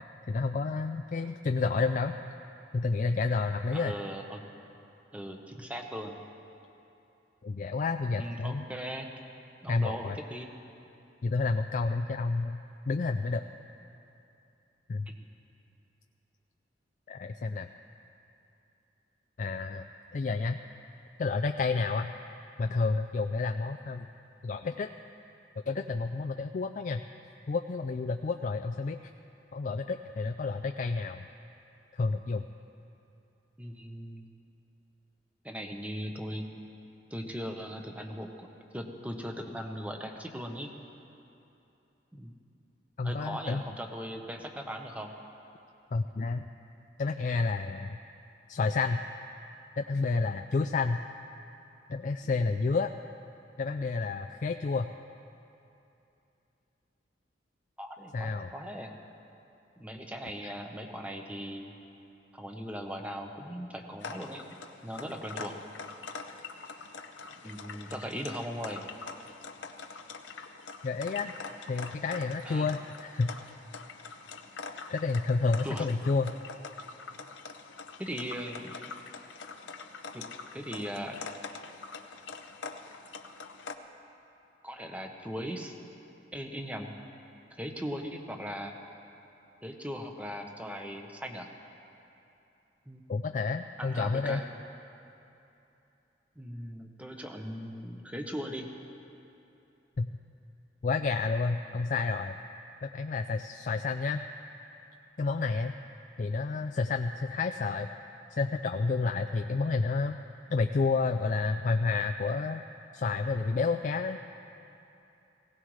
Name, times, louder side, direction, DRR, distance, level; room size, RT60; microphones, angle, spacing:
voice 1, 0.3-2.2 2.7-3.9 7.4-8.6 9.7-10.2 11.2-12.6 12.9-13.4 14.9-15.1 17.1-17.7 19.4-19.9 20.1-20.6 21.2-22.1 22.6-24.1 24.4-24.9 25.7-27.0 27.5-29.0 29.5-31.2 31.9-32.5 43.0-43.6 45.9-46.4 47.0-48.0 48.5-49.0 49.8-51.0 51.9-52.9 53.6-54.9 58.1-58.5 60.4-60.5 70.8-71.3 71.7-73.3 74.9-76.3 93.1-94.4 100.0-100.1 100.8-102.4 102.8-104.2 105.2-105.8 106.2-107.9 108.3-110.2 110.5-112.6 112.9-114.2, left 4 dB, 45° left, 6 dB, 0.3 m, -30 dB
voice 2, 3.7-4.4 5.1-6.2 8.2-9.1 9.6-10.5 15.1-15.2 33.6-34.3 35.4-36.4 37.1-38.5 38.7-40.7 42.1-42.3 43.0-45.1 52.2-52.4 57.8-58.9 59.8-61.7 62.3-64.4 64.8-65.5 67.4-68.9 72.4-72.7 75.6-75.9 78.0-78.8 80.1-80.3 80.5-81.2 84.6-85.7 86.3-86.9 87.6-88.8 89.6-91.5 92.9-93.0 93.8-94.5 96.4-98.7, equal, 10° right, 3 dB, 0.9 m, -39 dB
sound 1, 64.0-83.8, left 4 dB, 85° left, 0.8 m, -44 dB
19.5 x 17.0 x 3.2 m, 2.8 s
head